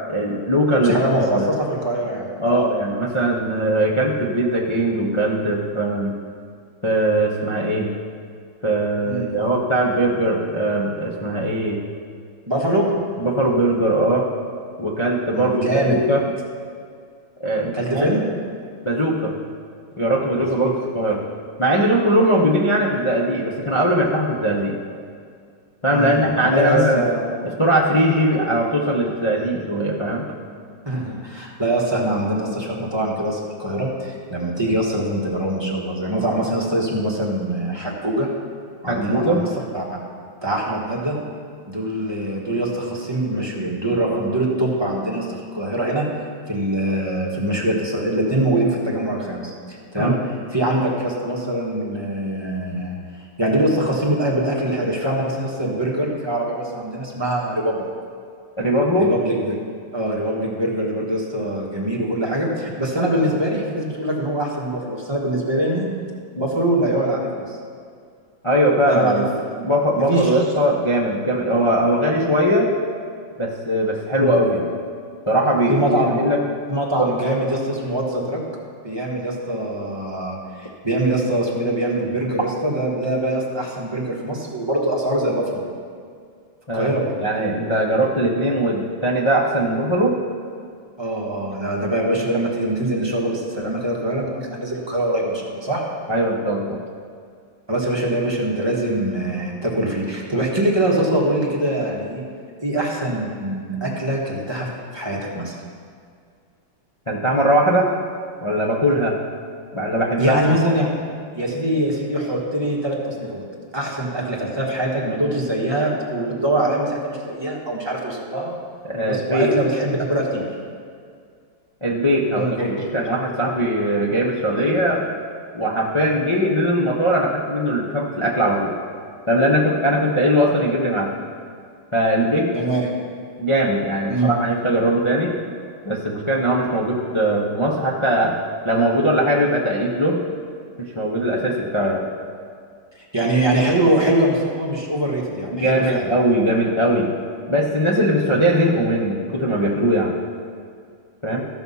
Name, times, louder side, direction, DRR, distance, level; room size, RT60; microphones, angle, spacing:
voice 1, 0.1-1.4 2.4-6.1 6.8-7.9 8.6-11.8 13.2-14.3 14.8-16.2 17.4-18.1 18.8-19.3 20.0-21.2 21.6-24.8 25.8-27.0 27.4-30.2 38.9-39.5 50.0-50.2 58.6-59.1 66.4-66.5 68.4-69.3 69.6-72.7 73.4-74.6 75.3-76.4 77.0-77.1 86.7-86.9 87.2-90.2 96.1-96.8 107.1-107.9 108.4-109.2 109.7-110.5 118.9-119.5 121.8-125.0 125.5-128.7 129.3-131.1 131.9-132.5 133.4-135.4 135.9-138.3 138.6-140.2 140.8-142.0 145.5-147.1 147.5-150.1 151.2-151.5, right 1 dB, 35° left, -4 dB, 0.4 m, -20 dB
voice 2, 0.8-2.7 9.0-9.3 12.5-12.9 15.3-16.0 17.7-18.3 20.3-20.7 25.9-26.3 26.5-27.2 30.8-38.3 38.8-39.5 39.7-39.8 40.4-41.1 41.7-46.1 46.5-50.2 50.5-53.0 53.4-57.9 59.0-59.6 59.9-65.9 66.4-67.6 68.8-69.2 70.1-70.3 74.1-74.4 75.7-76.2 76.7-78.4 78.8-85.6 86.7-87.1 91.0-95.8 97.7-102.2 102.6-105.5 110.2-110.9 111.3-113.4 113.7-118.5 119.0-120.5 122.3-122.8 132.5-132.9 134.1-134.3 143.0-146.1 148.3-148.4, right 1 dB, 15° right, -4 dB, 1.2 m, -23 dB
14.5 x 5.9 x 5.5 m, 2.2 s
omnidirectional pair, 2.2 m